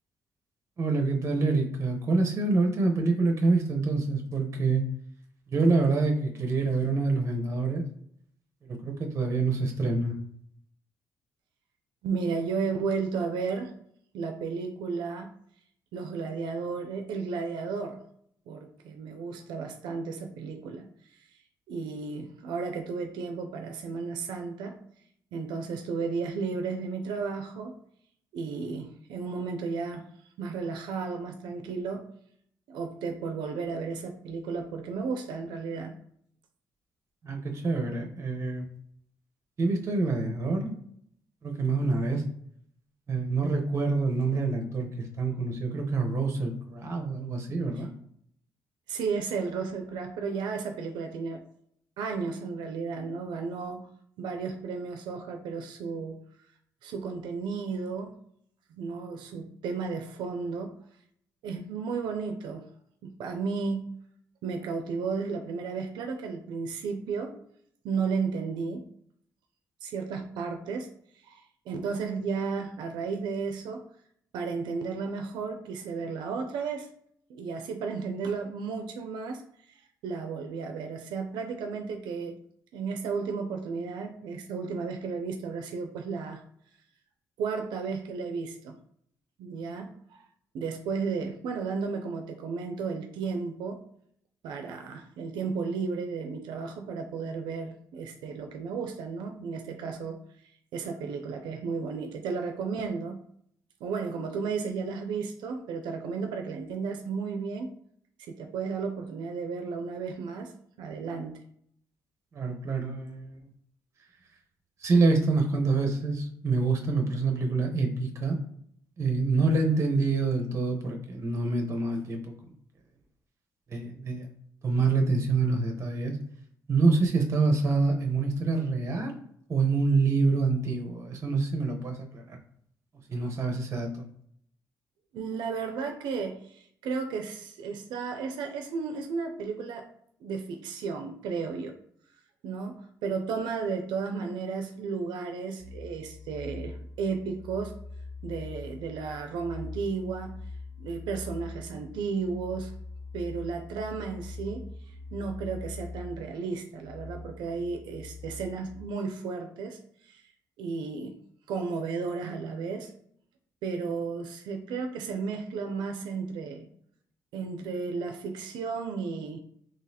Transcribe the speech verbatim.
Hola, ¿qué tal, Erika? ¿Cuál ha sido la última película que has visto entonces? Porque yo la verdad es que quería ir a ver una de los Vengadores, pero creo que todavía no se estrena. Mira, yo he vuelto a ver la película Los Gladiadores, El Gladiador, porque me gusta bastante esa película. Y ahora que tuve tiempo para Semana Santa, entonces tuve días libres de mi trabajo y en un momento ya más relajado, más tranquilo, opté por volver a ver esa película porque me gusta en realidad. Ah, qué chévere. Eh, sí he visto El Gladiador, creo que más de una vez. Eh, no recuerdo el nombre del actor que es tan conocido, creo que era Russell Crowe o algo así, ¿verdad? Sí, es el Russell Crowe, pero ya esa película tiene años en realidad, ¿no? Ganó varios premios Oscar, pero su, su contenido, ¿no? Su tema de fondo es muy bonito. A mí me cautivó desde la primera vez. Claro que al principio no le entendí ciertas partes, entonces ya a raíz de eso, para entenderla mejor, quise verla otra vez y así para entenderla mucho más, la volví a ver. O sea, prácticamente que en esta última oportunidad, esta última vez que la he visto, habrá sido pues la cuarta vez que la he visto, ¿ya? Después de, bueno, dándome, como te comento, el tiempo para el tiempo libre de mi trabajo para poder ver este, lo que me gusta, ¿no? En este caso, esa película que es muy bonita. Y te la recomiendo. O bueno, como tú me dices, ya la has visto, pero te recomiendo para que la entiendas muy bien. Si te puedes dar la oportunidad de verla una vez más, adelante. Claro, claro. eh, sí la he visto unas cuantas veces, me gusta, me parece una película épica. Eh, no la he entendido del todo porque no me he tomado el tiempo como que de, de tomarle atención a los detalles. No sé si está basada en una historia real o en un libro antiguo. Eso no sé si me lo puedes aclarar. O si no sabes ese dato. La verdad que creo que es, está, esa, es, un- es una película de ficción, creo yo, ¿no? Pero toma de todas maneras lugares este, épicos de, de la Roma antigua, de personajes antiguos, pero la trama en sí no creo que sea tan realista, la verdad, porque hay este, escenas muy fuertes y conmovedoras a la vez, pero se- creo que se mezcla más entre, entre la ficción y,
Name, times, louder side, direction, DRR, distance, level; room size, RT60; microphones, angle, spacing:
voice 1, 0.8-4.8 5.5-7.8 8.7-10.2 37.2-38.7 39.6-40.8 41.4-42.2 43.1-47.9 112.3-113.4 114.8-118.4 119.0-122.3 123.7-124.3 124.6-126.2 126.7-129.1 129.5-132.4 133.1-134.1, right 3 dB, 40° right, 3 dB, 0.9 m, -26 dB
voice 2, 12.0-13.8 14.1-15.3 15.9-18.0 18.5-21.4 21.7-24.8 25.3-27.8 28.3-30.1 30.4-32.1 32.7-36.0 48.9-51.4 52.0-53.9 54.2-56.2 56.8-58.1 58.8-60.8 61.4-62.7 63.0-63.9 64.4-67.4 67.8-68.9 69.8-70.9 71.2-73.8 74.3-76.9 77.3-79.4 80.0-82.4 82.7-86.4 87.4-88.8 89.4-90.2 90.5-93.8 94.4-103.2 103.8-107.7 108.2-111.4 135.1-139.9 140.2-141.8 142.4-147.7 148.2-150.4 150.8-152.7 153.1-154.7 155.1-160.3 160.6-161.2 161.5-162.9 163.6-166.7 167.3-169.4, right 5 dB, 90° right, 4 dB, 0.4 m, -33 dB
sound 1, 145.6-158.8, left 3 dB, 10° right, 1.0 m, -43 dB
3.9 x 2.9 x 2.8 m, 0.66 s
cardioid pair, 115°, 8 cm